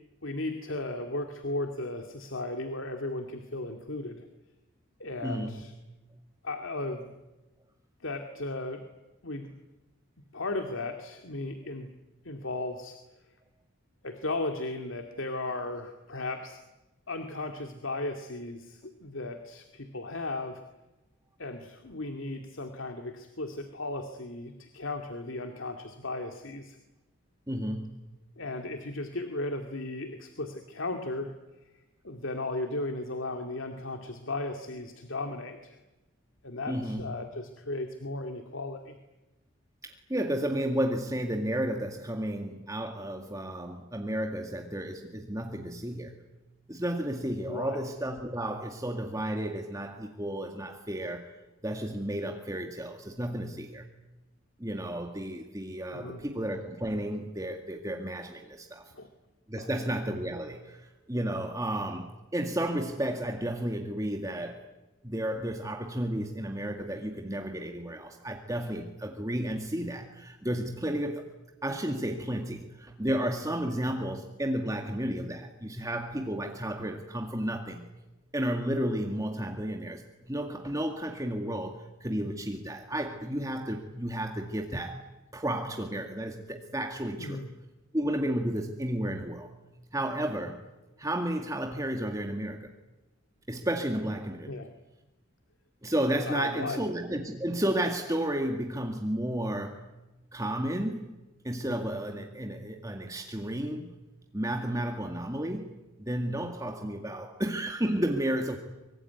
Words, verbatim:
we need to work towards a society where everyone can feel included, and mm. uh, that uh, we part of that me in, involves acknowledging that there are perhaps unconscious biases that people have, and we need some kind of explicit policy to counter the unconscious biases. Mm-hmm. And if you just get rid of the explicit counter, then all you're doing is allowing the unconscious biases to dominate. And that mm-hmm. uh, just creates more inequality. Yeah, because I mean, what it's saying, the narrative that's coming out of um, America is that there is, is nothing to see here. There's nothing to see here. All this stuff about it's so divided, it's not equal, it's not fair. That's just made up fairy tales. There's nothing to see here. You know, the the uh, the people that are complaining, they're, they're they're imagining this stuff. That's that's not the reality. You know, um, in some respects, I definitely agree that there there's opportunities in America that you could never get anywhere else. I definitely agree and see that. There's plenty of, I shouldn't say plenty. There are some examples in the Black community of that. You have people like Tyler Perry who come from nothing and are literally multi-billionaires. No, no country in the world could have achieved that. I, you have to, you have to give that prop to America. That is factually true. We wouldn't have been able to do this anywhere in the world. However, how many Tyler Perrys are there in America, especially in the Black community? Yeah. So that's not until until that story becomes more common instead of a, an, an extreme mathematical anomaly. Then don't talk to me about the merits of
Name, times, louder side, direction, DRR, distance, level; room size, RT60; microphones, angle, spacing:
voice 1, 0.2-4.3 5.0-5.7 6.4-7.1 8.0-8.8 9.2-9.5 10.3-11.9 12.2-13.0 14.0-16.6 17.1-20.6 21.4-26.8 28.4-31.3 31.7-35.8 36.4-39.0 47.5-47.8 55.9-56.2 58.9-59.1 59.5-59.7 87.2-87.5 94.5-94.7 96.2-96.8, left 2 dB, 80° left, 5 dB, 2.4 m, -36 dB
voice 2, 5.2-5.6 27.5-28.1 36.7-37.1 39.8-46.2 46.7-51.3 51.6-53.8 54.6-58.9 59.5-64.6 65.0-71.3 71.6-77.9 78.3-85.0 85.3-87.4 87.9-89.5 89.9-90.6 91.0-92.7 93.5-94.5 95.8-99.9 100.3-101.1 101.4-103.9 104.3-108.6, right 1 dB, 15° right, 3 dB, 2.0 m, -32 dB
24.5 x 24.5 x 9.5 m, 1.0 s
head